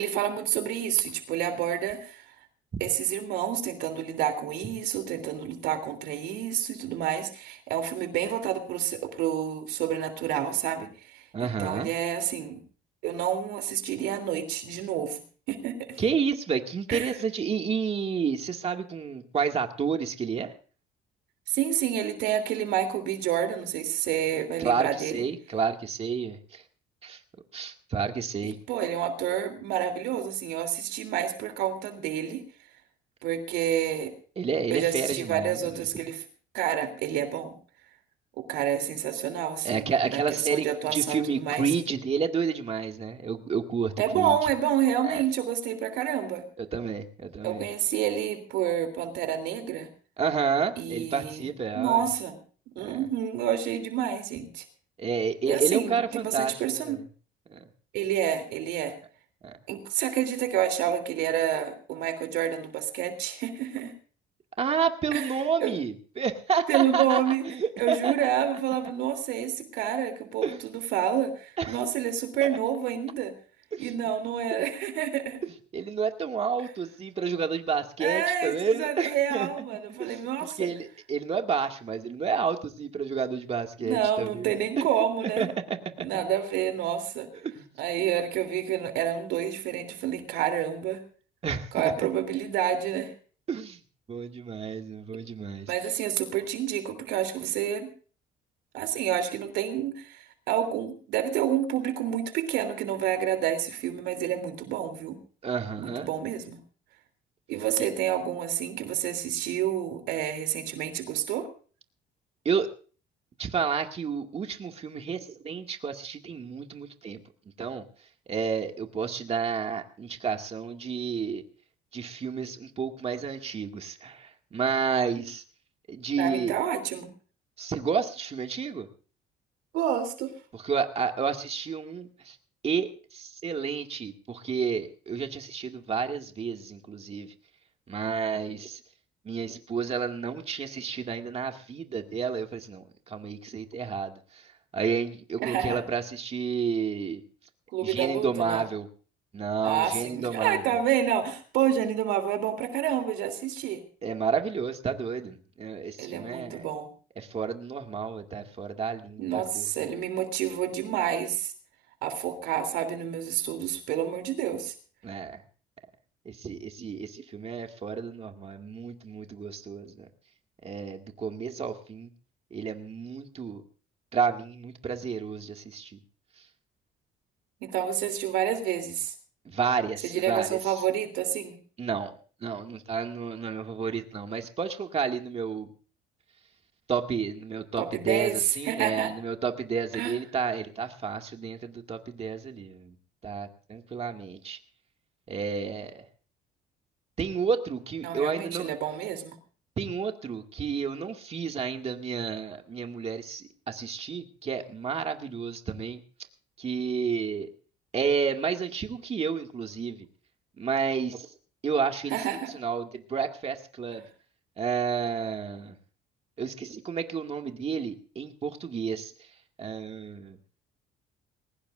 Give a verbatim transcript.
ele fala muito sobre isso, e tipo, ele aborda esses irmãos tentando lidar com isso, tentando lutar contra isso e tudo mais. É um filme bem voltado pro, se- pro sobrenatural, sabe? Então ele Aham. é assim, eu não assistiria à noite de novo. Que isso, velho, que interessante. E, e você sabe com quais atores que ele é? Sim, sim, ele tem aquele Michael B. Jordan, não sei se você vai Claro lembrar que dele. sei, claro que sei, claro que E, sei. pô, ele é um ator maravilhoso, assim, eu assisti mais por conta dele, porque Ele é, ele eu é já fera assisti várias demais, outras que velho. ele. Cara, ele é bom. O cara é sensacional, É, aque- assim, na aquela questão de série de atuação e tudo filme mais. Creed dele é doida demais, né? Eu, eu curto É bom, Creed. é bom, É, realmente, eu gostei pra caramba. eu também, eu Eu também. conheci ele por Pantera Negra Aham, ele participa, e. é, ué. Nossa, É, uhum, eu achei demais, gente. É, E ele ele é um assim, cara tem bastante fantástico, né, person... velho? Ele é, ele é. É. Você acredita que eu achava que ele era o Michael Jordan do basquete? Ah, pelo nome! Pelo nome, eu jurava, eu falava, nossa, é esse cara que o povo tudo fala. Nossa, ele é super novo ainda. E não, não era. Ele não é tão alto assim para jogador de basquete É, isso também, né? é real, mano. Eu falei, Porque nossa, ele, ele não é baixo, mas ele não é alto assim para jogador de basquete não, não tem também. nem como, né? Nada a ver, nossa. Aí, a hora que eu vi que eram dois diferentes, eu falei, caramba, qual é a probabilidade, né? Bom demais, né? Bom demais. Mas assim, eu super te indico, porque eu acho que você. Assim, eu acho que não tem algum. Deve ter algum público muito pequeno que não vai agradar esse filme, mas ele é muito bom, viu? Muito Aham. bom mesmo. E você tem algum assim que você assistiu é, recentemente e gostou? Eu te falar que o último filme recente que eu assisti tem muito, muito tempo. Então, é, eu posso te dar indicação de, de filmes um pouco mais antigos. Mas Pra mim tá de. ótimo. Você gosta de filme antigo? Gosto. Porque eu, a- eu assisti um excelente, porque eu já tinha assistido várias vezes, inclusive, mas minha esposa ela não tinha assistido ainda na vida dela. Eu falei assim, não, calma aí que isso aí tá errado. Aí eu coloquei ela pra assistir Clube da Gênio Luta, não. Indomável. Não, Ah, Gênio sim. Ah, tá Indomável. vendo? Não. Pô, Janine do Marvel é bom pra caramba, eu já assisti. É maravilhoso, tá doido. É, esse Ele é filme muito é, bom. é fora do normal, tá fora da linha, da Nossa, curva. ele me motivou demais a focar, sabe, nos meus estudos, pelo amor de Deus. É. Esse, esse, esse filme é fora do normal, é muito, muito gostoso, né? É, do começo ao fim, ele é muito, pra mim, muito prazeroso de assistir. Então você assistiu várias vezes. Você Várias, diria que é o seu várias. favorito, assim? Não, não, não tá no, no meu favorito, não. Mas pode colocar ali no meu top, no meu top Top dez dez? assim, é, no meu top dez ali, ele tá, ele tá fácil dentro do top dez ali, tá tranquilamente. É, tem outro que Não, eu ainda realmente ele é não. bom mesmo. Tem outro que eu não fiz ainda minha, minha mulher assi- assistir, que é maravilhoso também, que é mais antigo que eu, inclusive, mas eu acho ele sensacional, The Breakfast Club. Ah, eu esqueci como é que é o nome dele em português. Ah,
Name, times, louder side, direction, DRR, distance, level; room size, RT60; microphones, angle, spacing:
voice 1, 0.0-2.3 2.8-12.6 13.0-15.2 15.5-16.0 16.9-17.1 21.5-25.2 28.4-32.4 33.2-34.1 34.7-36.2 36.5-37.5 38.4-40.2 40.5-41.6 44.0-46.4 47.4-49.9 50.8-51.5 51.7-52.4 52.7-54.6 55.4-57.0 57.9-58.9 59.7-63.9 65.1-65.3 65.6-65.8 66.7-67.4 67.8-70.5 70.7-73.3 73.8-75.4 78.0-80.7 83.8-85.5 86.0-87.3 87.8-91.0 91.7-93.1 95.7-97.9 98.7-105.2 105.8-106.6 107.5-111.5 126.2-127.1 129.7-130.3 145.4-145.8 147.7-148.6 149.6-153.8 156.0-156.9 159.2-161.5 162.0-164.7 177.6-179.1 180.0-181.6 187.8-188.4 188.6-189.1 189.9-190.1 198.0-199.3 212.1-212.5, right 10 dB, 90° right, 8 dB, 3.3 m, -29 dB
voice 2, 11.3-11.9 16.0-20.5 24.6-26.6 27.0-27.2 27.5-28.6 34.4-35.8 39.6-44.4 45.0-45.2 46.6-47.7 50.2-52.1 52.8-53.1 55.0-57.0 57.5-57.7 59.4-59.6 64.6-68.3 70.4-70.7 71.6-71.8 72.4-72.6 73.7-73.9 75.7-79.6 80.0-84.9 85.2-86.1 87.4-87.7 91.4-92.1 93.5-93.8 94.1-95.7 105.4-106.1 107.8-107.9 112.4-112.7 113.4-117.2 117.6-117.8 118.3-121.4 121.9-125.4 125.9-126.6 127.6-128.9 130.5-132.4 132.6-137.3 137.9-138.8 139.2-144.5 144.7-147.2 147.8-148.9 149.3-150.7 154.0-156.7 157.2-159.7 165.0-165.4 166.3-170.1 170.6-172.1 172.5-173.6 174.1-175.9 179.5-180.8 181.8-182.1 182.4-185.7 186.9-192.9 193.2-194.6 195.3-196.0 197.2-198.8 199.8-206.0 206.6-207.5 207.9-210.1 210.6-211.3 211.6-214.1 214.6-215.8 216.4-219.3 219.6-220.4, right 6 dB, 35° right, 4 dB, 2.1 m, -30 dB
22.0 x 19.0 x 2.6 m, 0.39 s
cardioid pair, 110°, 17 cm